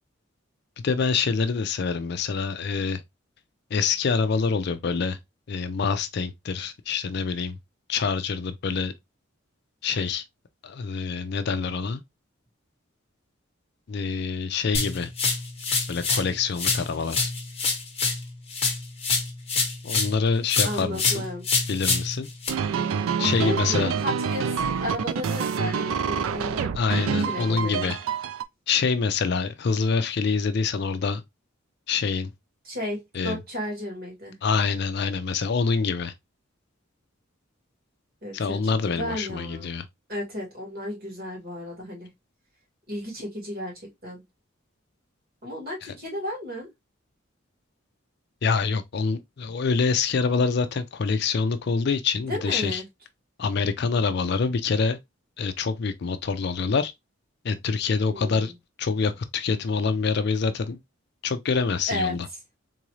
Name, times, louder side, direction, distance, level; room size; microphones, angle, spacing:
voice 1, 0.8-3.0 3.7-5.2 5.5-7.6 7.9-8.9 9.8-10.2 10.6-12.0 13.9-15.1 15.9-17.3 19.8-21.2 21.7-22.3 23.2-23.9 26.8-28.0 28.7-31.2 31.9-32.3 33.1-33.4 34.4-36.1 38.3-39.9 48.4-52.8 53.4-55.0 55.4-56.9 57.4-58.5 58.8-60.8 61.2-62.3, left 5 dB, 55° left, 0.4 m, -26 dB
sound 1, 14.7-16.3 16.6-20.2 20.5-22.5, left 4 dB, 30° left, 1.1 m, -26 dB
voice 2, 20.6-21.5 23.2-26.7 27.3-27.9 32.6-34.4 38.2-38.6 38.8-39.7 40.1-42.1 42.9-44.2 45.4-46.7 52.3-52.8 58.1-58.5 61.9-62.1, left 1 dB, 50° right, 2.2 m, -33 dB
sound 2, 22.5-28.4, right 6 dB, 85° right, 0.4 m, -27 dB
3.9 x 2.5 x 3.0 m
head